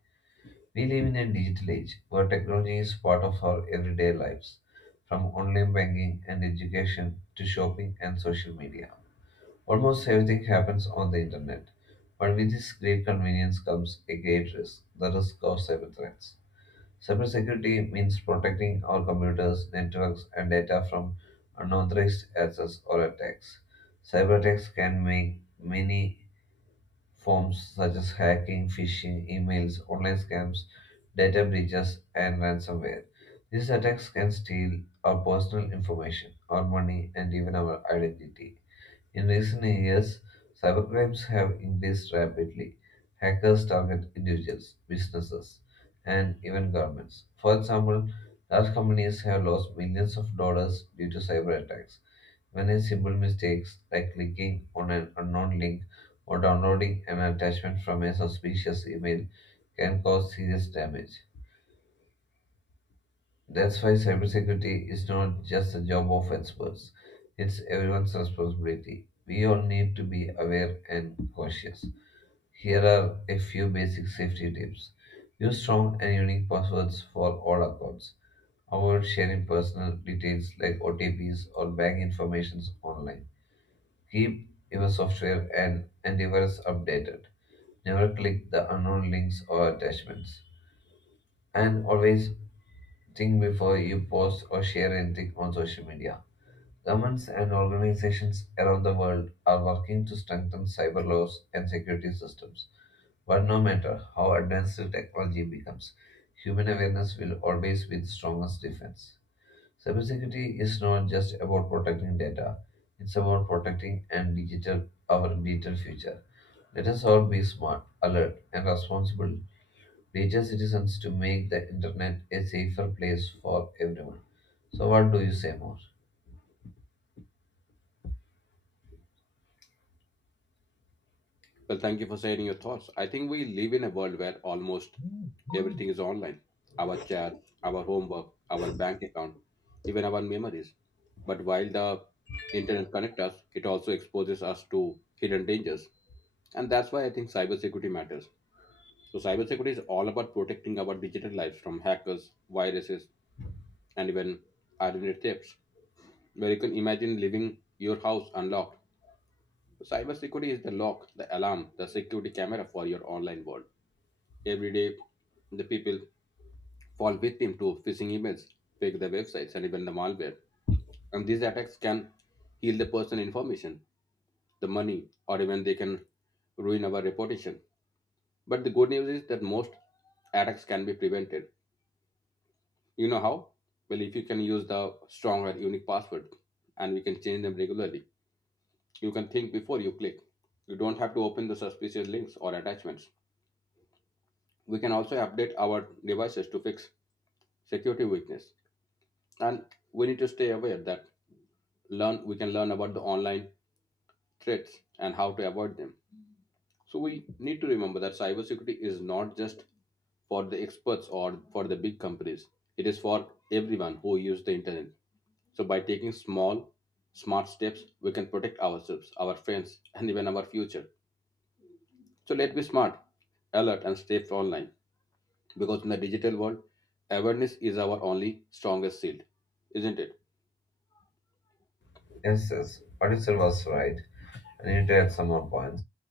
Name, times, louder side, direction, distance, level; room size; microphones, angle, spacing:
voice 1, 0.4-8.9 9.4-11.6 12.2-16.3 17.0-21.1 21.6-23.6 24.0-26.1 27.2-38.5 38.8-40.2 40.6-42.7 43.2-45.6 46.0-51.8 52.2-59.5 59.8-61.2 63.5-71.9 72.5-78.1 78.7-83.2 84.1-84.4 84.7-87.2 87.8-90.4 91.5-92.3 93.2-96.2 96.8-102.6 103.3-109.1 109.9-112.6 113.0-116.2 116.7-119.4 120.1-124.2 124.7-125.8 136.9-137.0 138.5-138.8 142.3-142.7 153.4-153.6 170.7-170.8 232.1-235.8, left 2 dB, 75° left, 0.9 m, -28 dB
voice 2, 131.7-136.4 136.8-139.3 139.8-140.7 141.3-142.0 142.5-145.9 146.5-148.3 149.1-153.0 154.0-154.4 154.8-155.5 156.0-158.8 159.8-163.6 164.5-165.0 165.5-166.1 167.0-168.4 168.8-170.4 171.1-172.1 172.6-173.8 174.6-176.0 176.6-177.6 178.5-179.8 180.3-181.5 183.0-183.5 183.9-186.3 186.8-188.0 189.0-190.2 190.7-193.1 194.7-196.9 197.7-198.5 199.4-199.7 199.9-201.1 201.9-203.5 204.4-206.2 206.9-209.6 210.3-212.4 212.8-214.9 215.6-216.7 217.2-220.9 221.9-223.0 223.5-224.7 225.6-226.6 227.1-229.2 229.7-230.2, left 2 dB, 20° left, 0.6 m, -31 dB
4.5 x 2.0 x 2.9 m
wide cardioid pair, 80°, 19 cm